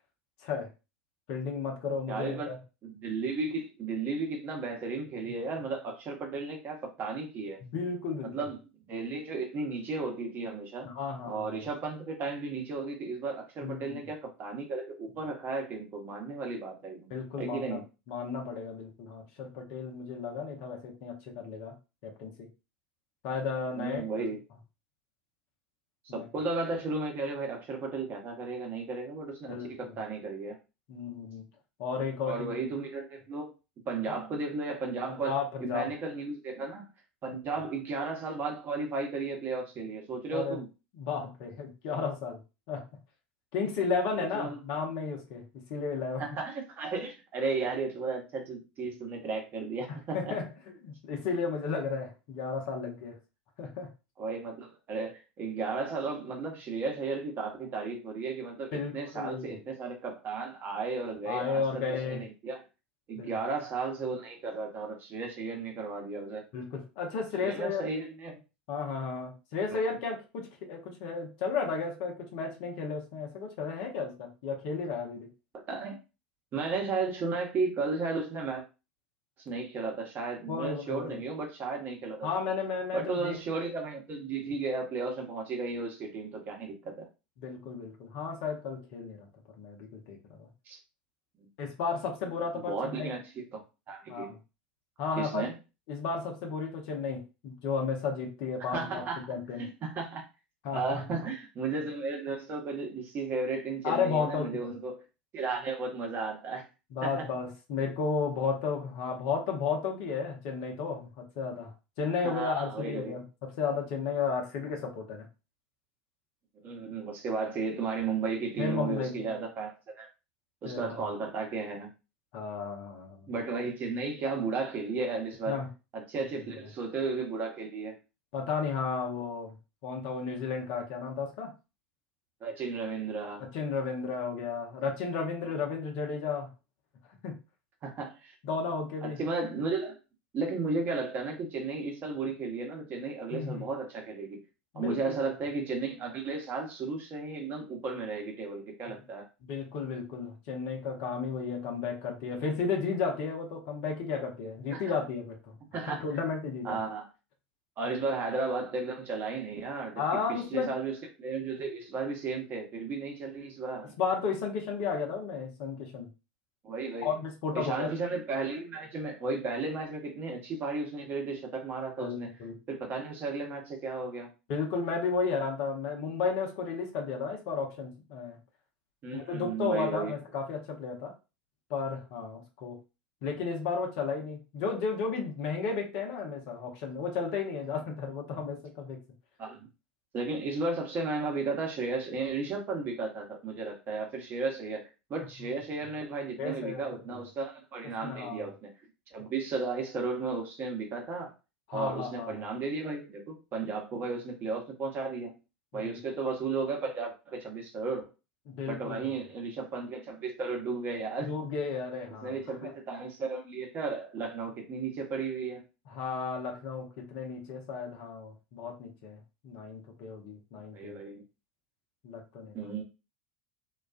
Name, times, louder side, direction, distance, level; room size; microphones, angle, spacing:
voice 1, 1.3-2.6 7.6-8.4 10.8-11.5 13.6-14.0 17.1-21.7 22.0-22.5 23.2-24.0 26.1-26.3 29.5-29.9 30.9-31.5 31.8-32.7 35.2-35.9 37.5-37.6 40.3-40.6 40.9-42.4 42.7-42.8 43.5-45.4 45.7-46.2 50.1-50.5 50.8-53.2 53.6-53.9 58.7-59.5 61.3-62.3 63.1-63.4 66.5-67.8 68.7-75.3 80.5-81.2 82.2-83.4 87.4-89.3 89.6-90.5 91.6-93.2 94.1-94.4 95.0-95.5 95.9-99.0 99.3-99.7 100.6-101.2 103.8-104.6 106.9-115.3 118.6-119.3 120.6-121.0 122.3-123.3 125.5-125.7 128.3-129.6 129.8-131.5 133.4-136.5 137.2-137.4 138.4-139.2 143.3-143.7 144.7-145.1 149.4-155.5 155.8-156.8 160.0-160.7 164.0-166.1 167.0-167.9 172.0-172.6 174.5-178.4 179.1-181.1 181.7-182.8 183.2-189.0 196.4-196.8 197.1-197.2 198.0-198.4 201.7-202.5 205.7-206.0 208.5-209.0 211.2-212.7 215.9-221.0 222.0-222.6, left 5 dB, 55° left, 0.7 m, -33 dB
voice 2, 2.1-2.5 2.8-7.6 8.3-8.6 8.9-10.9 11.3-17.1 17.4-17.8 23.7-24.4 26.1-30.6 32.2-33.5 33.9-35.3 35.6-36.8 37.2-40.7 44.2-44.6 46.2-50.3 54.2-61.6 62.1-62.6 63.1-66.4 67.4-68.4 69.7-69.8 75.7-76.0 76.5-78.6 79.5-82.3 82.9-86.9 90.7-90.8 92.5-93.6 93.9-94.3 95.2-95.5 98.7-99.2 99.6-100.2 100.7-105.0 105.3-106.6 107.0-107.2 112.2-113.1 116.6-120.1 120.6-121.9 123.3-125.6 125.9-128.0 132.4-133.5 137.8-138.3 139.0-140.0 140.3-144.4 144.7-149.3 154.7-154.8 155.7-156.0 156.6-157.0 157.8-160.0 160.5-160.9 161.2-163.9 166.6-167.1 167.5-172.3 172.7-174.3 179.0-180.2 189.4-189.7 190.1-198.7 199.1-201.3 201.7-205.3 205.7-208.0 208.7-211.3 212.2-215.6 220.7-221.2 222.5-222.8, right 4 dB, 35° right, 0.8 m, -34 dB
2.3 x 2.2 x 2.4 m
figure-of-eight pair, 80°, 6 cm